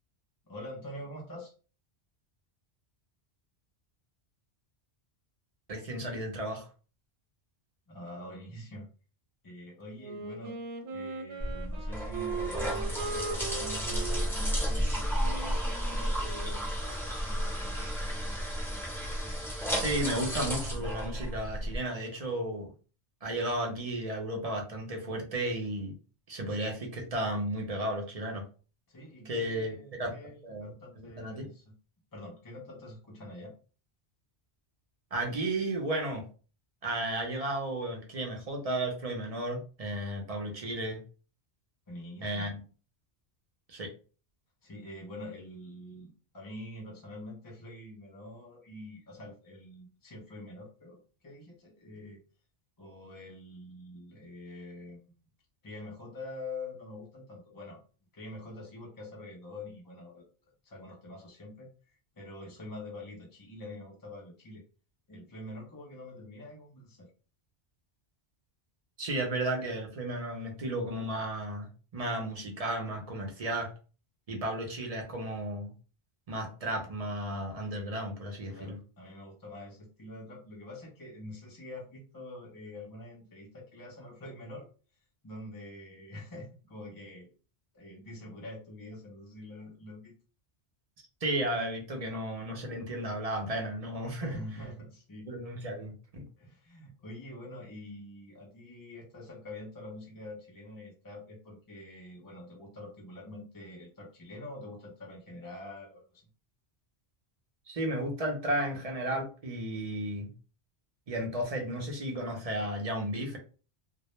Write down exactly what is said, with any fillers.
Hola Antonio, ¿cómo estás? Recién salí del trabajo. Ah, buenísimo. Eh, oye, bueno, eh, no sé si podríamos seguir conversando sobre música latinoamericana. Sí, me gusta mucho la música chilena. De hecho, ha llegado aquí a Europa bastante fuerte y se podría decir que están muy pegados los chilenos. ¿Sí? ¿Y ¿Qué, qué qué, cantantes qué te gustan a ti? cantantes, perdón, qué cantantes escuchan allá? Aquí, bueno, ha, ha llegado el Cris M J, el Floyd Menor, eh, Pablo Chile. eh, Buenísimo. sí, Sí, eh, bueno, el, a mí personalmente Floyd Menor y, o sea, el, el- sí, el Floyd Menor, creo, ¿qué dijiste? Eh, o el eh, Cris M J no me gustan tanto. Bueno, Cris M J sí porque hace reggaetón y bueno, saca unos temazos siempre, pero soy más de Pablito Chile, a mí me gusta Pablo Chile. El Floyd Menor como que no me termina de convencer. sí, es verdad que el Floyd Menor es un estilo como más, más musical, más comercial. Y Pablo Chile es como más trap, más underground, por así A, decirlo. a mí me gusta más ese estilo de trap. Lo que pasa es que no sé si has visto eh, algunas entrevistas que le hacen al Floyd Menor, donde como que eh, dice pura estupidez, no sé si lo, lo has visto. Sí, he visto que no, no se le entiende hablar apenas, no Sí. pronuncia bien. Oye, bueno, y a ti este acercamiento a la música chilena y el trap es porque, bueno, ¿te gusta particularmente el trap chileno o te gusta el trap en general o algo así? Sí, me gusta el trap en general y, y entonces no sé si conoces a Young Beef.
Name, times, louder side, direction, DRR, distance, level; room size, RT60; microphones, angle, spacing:
voice 1, 0.4-1.5 7.9-8.9 9.4-10.6 10.8-18.1 28.9-31.6 32.1-33.5 41.9-42.5 44.6-52.2 52.8-55.0 55.6-57.8 58.1-60.3 60.6-64.6 65.1-67.1 78.5-84.7 85.2-87.3 87.7-90.1 94.2-95.3 96.4-106.2, left 1 dB, 30° left, -2 dB, 0.4 m, -45 dB
voice 2, 5.7-6.7 19.8-22.7 23.2-25.9 26.3-28.4 29.3-30.1 30.4-30.7 31.0-31.4 35.1-36.2 36.8-41.0 42.2-42.6 43.7-43.9 69.0-71.7 71.9-73.7 74.3-75.7 76.3-78.8 91.2-94.3 95.3-96.2 107.7-110.3 111.1-113.4, right 1 dB, 45° right, 1 dB, 0.5 m, -33 dB
Wind instrument woodwind instrument, 10.0-16.7, right 4 dB, 75° right, 0.8 m, -40 dB
sound 1, 11.4-21.8, equal, ahead, 0.7 m, -32 dB
2.2 x 2.0 x 3.0 m, 0.37 s
omnidirectional pair, 1.1 m